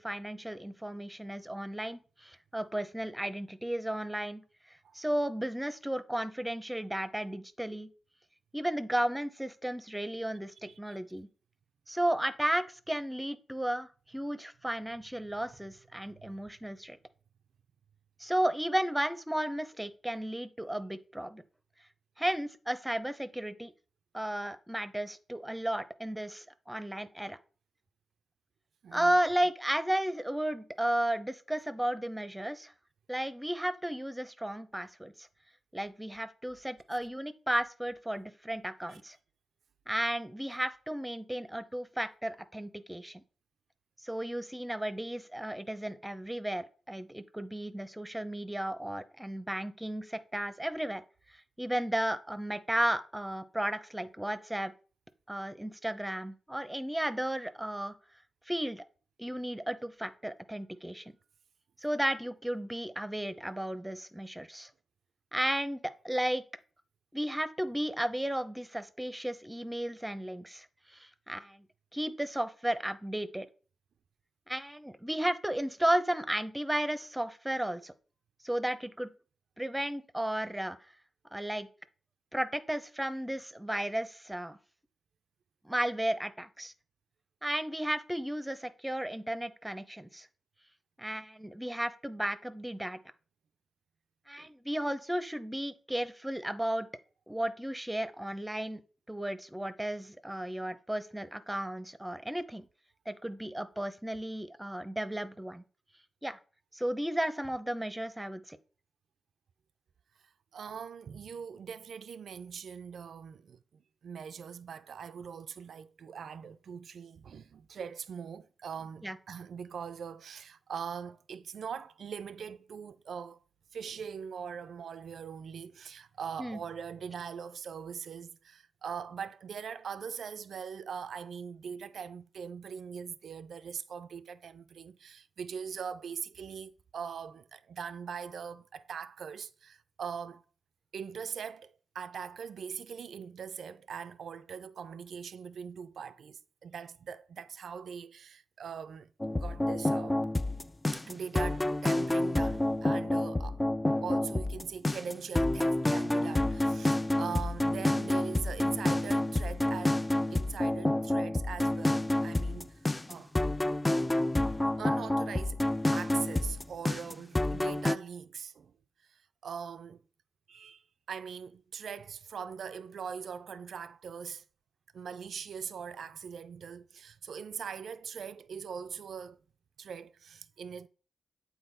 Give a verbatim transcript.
financial information is online, uh, personal identity is online, so business store confidential data digitally. Even the government systems rely on this technology. So attacks can lead to a huge financial losses and emotional threat. So even one small mistake can lead to a big problem. Hence, a cybersecurity uh, matters to a lot in this online era. Uh, like as I would uh, discuss about the measures, like we have to use a strong passwords. Like we have to set a unique password for different accounts, and we have to maintain a two-factor authentication. So you see nowadays uh, it is in everywhere. It, it could be in the social media or in banking sectors everywhere. Even the uh, meta uh, products like WhatsApp, uh, Instagram, or any other uh, field, you need a two-factor authentication so that you could be aware about these measures. And like we have to be aware of the suspicious emails and links and keep the software updated, and we have to install some antivirus software also so that it could prevent or uh, uh, like protect us from this virus uh, malware attacks. And we have to use a secure internet connections, and we have to back up the data, and we also should be careful about what you share online towards what is uh, your personal accounts or anything that could be a personally uh, developed one. Yeah, so these are some of the measures I would say. Um, you definitely mentioned um, measures, but I would also like to add two, three threats more, um, Yeah. because uh, um, it's not limited to uh, phishing or a malware only, uh, Hmm. or a denial of services. Uh, but there are others as well. Uh, I mean, data tem- tampering is there, the risk of data tampering, which is uh, basically um, done by the attackers. Um, intercept Attackers basically intercept and alter the communication between two parties. That's the that's how they um, got this uh, data tampering done. And uh, also you can say credential theft can be done. Um, then there is uh, insider threat and insider threats as well. I mean, uh, unauthorized access or um, data leaks. um, I mean, threats from the employees or contractors, malicious or accidental. So, insider threat is also a threat in it.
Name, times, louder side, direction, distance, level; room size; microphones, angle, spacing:
voice 1, 0.0-7.9 8.5-11.3 11.9-17.0 18.2-21.4 22.2-23.7 24.1-27.4 28.9-32.7 33.1-35.3 35.7-39.2 39.9-43.2 44.0-51.0 51.6-54.7 55.3-57.9 58.5-58.8 59.2-61.1 61.8-64.7 65.3-65.8 66.0-66.4 67.1-71.7 71.9-73.5 74.5-77.9 78.4-79.1 79.6-80.8 81.3-81.7 82.3-84.6 85.6-86.7 87.4-90.3 91.0-93.0 94.3-96.9 97.3-98.8 99.1-102.6 103.1-105.6 106.2-106.4 106.7-108.6 119.0-119.2 126.4-126.6, right 1 dB, 10° right, 0.8 m, -34 dB
voice 2, 10.6-11.0 28.8-29.2 38.9-39.0 94.4-94.5 110.2-123.4 123.7-140.4 140.9-150.3 150.9-153.6 154.0-160.0 160.3-163.3 164.8-165.6 165.9-168.7 169.0-170.0 170.5-170.8 171.1-174.4 174.9-179.4 179.8-180.9, right 7 dB, 70° right, 0.3 m, -41 dB
sound 1, 149.2-168.0, left 1 dB, 20° left, 0.4 m, -29 dB
7.9 x 4.0 x 4.1 m
supercardioid pair, 40°, 0 cm